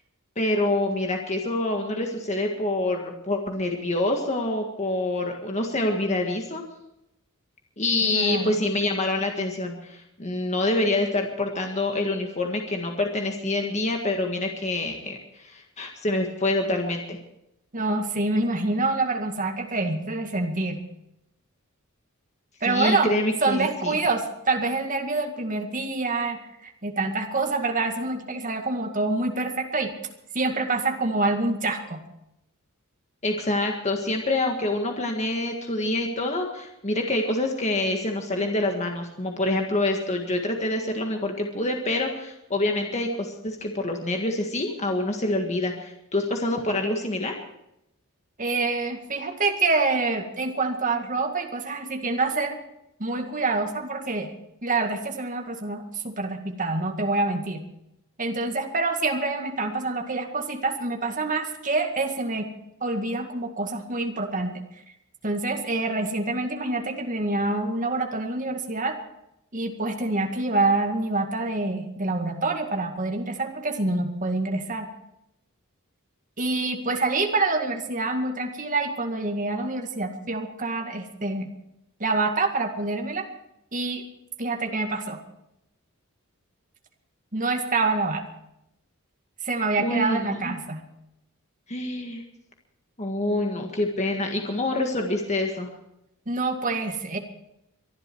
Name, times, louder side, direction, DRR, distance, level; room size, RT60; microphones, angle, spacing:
voice 1, 0.4-6.6 7.8-17.2 22.6-24.0 33.2-47.4 89.8-90.6 91.7-92.2 93.0-95.7, left 2 dB, 30° left, 2 dB, 1.7 m, -26 dB
voice 2, 8.0-8.6 17.7-20.8 22.6-23.1 23.4-29.9 30.3-32.0 48.4-52.6 53.0-54.3 54.6-57.6 58.2-62.5 62.8-64.5 65.2-69.0 69.5-74.9 76.4-81.5 82.0-83.3 83.7-84.0 84.4-85.2 87.3-88.2 89.4-90.8 96.3-97.2, right 3 dB, 35° right, 3 dB, 2.1 m, -26 dB
23.0 x 12.0 x 4.6 m, 0.84 s
head